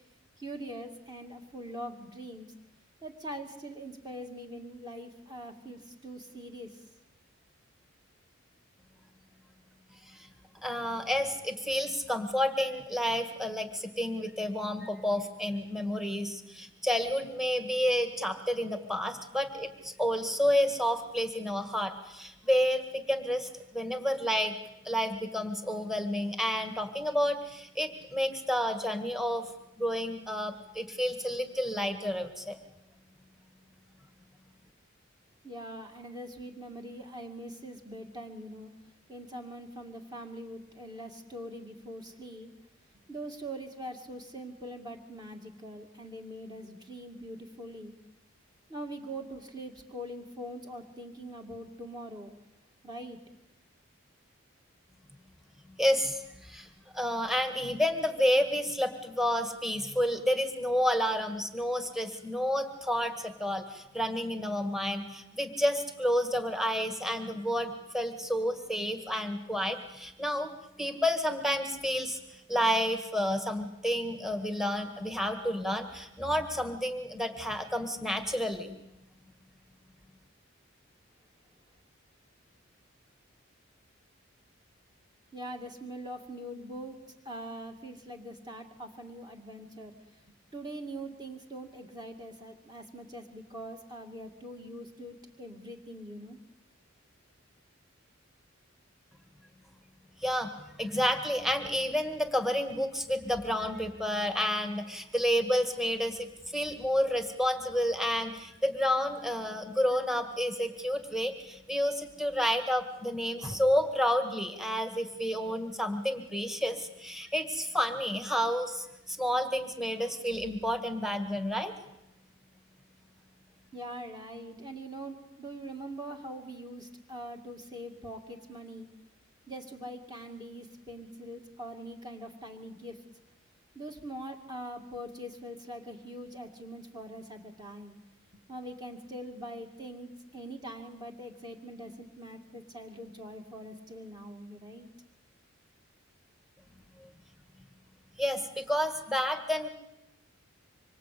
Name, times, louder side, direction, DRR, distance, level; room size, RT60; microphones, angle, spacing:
voice 1, 0.4-2.5 3.0-6.9 35.4-38.7 39.1-42.5 43.1-48.0 48.7-52.4 52.8-53.2 85.3-87.0 87.2-89.9 90.5-96.4 123.7-128.9 129.5-133.0 133.7-138.0 138.5-144.9, right 1 dB, 20° right, 3 dB, 2.3 m, -43 dB
voice 2, 10.6-24.6 24.9-29.5 29.8-32.6 55.8-56.7 56.9-70.5 70.8-72.2 72.5-78.8 100.2-100.5 100.8-121.7 148.2-149.7, equal, ahead, 7 dB, 1.8 m, -30 dB
25.5 x 25.0 x 8.5 m, 0.90 s
head